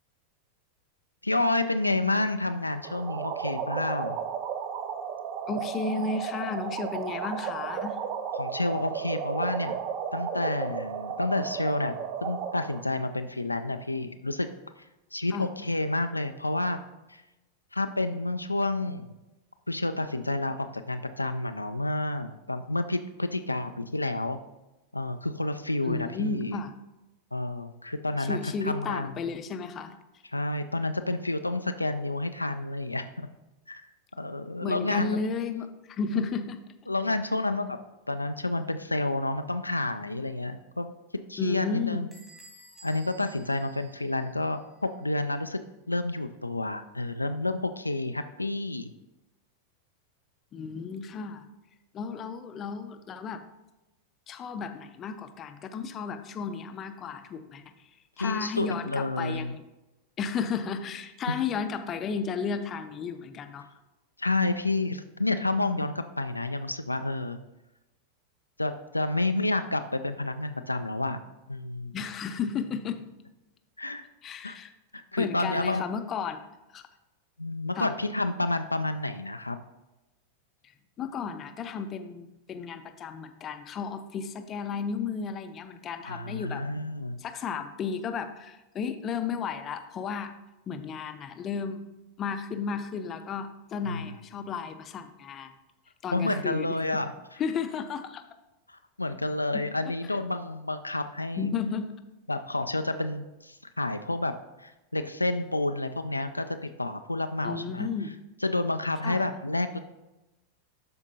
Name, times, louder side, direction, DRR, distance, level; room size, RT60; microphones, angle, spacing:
voice 1, 1.2-4.2 8.3-9.7 10.1-14.5 15.1-16.8 17.1-17.2 17.7-19.1 19.7-24.4 24.9-26.6 27.3-29.1 30.3-33.3 33.7-33.8 34.2-35.3 36.1-36.3 36.9-37.8 38.1-40.9 41.3-42.1 42.8-45.6 45.9-48.9 58.2-59.5 61.3-61.4 64.2-67.4 68.6-71.2 71.5-71.9 73.8-74.0 74.4-74.6 74.9-75.9 77.4-79.6 86.0-87.2 93.8-94.0 96.1-97.1 98.7-101.5 102.3-104.3 104.6-107.9 108.4-109.8, left 2 dB, 85° left, 8 dB, 0.3 m, -29 dB
sound 1, 2.8-12.8, right 7 dB, 40° right, 0.5 m, -34 dB
voice 2, 5.5-8.0 15.3-15.5 25.8-26.8 28.2-29.9 34.6-36.6 41.4-42.0 50.5-51.5 51.9-53.4 54.3-57.9 58.2-59.6 60.2-63.7 71.9-73.2 74.2-74.7 75.2-76.4 76.7-76.9 77.8-77.9 80.6-80.7 81.0-86.6 87.2-90.3 90.7-91.9 92.2-95.5 96.0-96.8 97.4-98.2 99.5-99.6 101.4-101.9 107.4-108.2 109.0-109.3, left 5 dB, 30° left, 8 dB, 0.6 m, -33 dB
Bell / Squeak, 42.1-44.6, right 3 dB, 10° right, 1.6 m, -54 dB
12.0 x 4.4 x 2.8 m, 1.0 s
figure-of-eight pair, 90°, 0 cm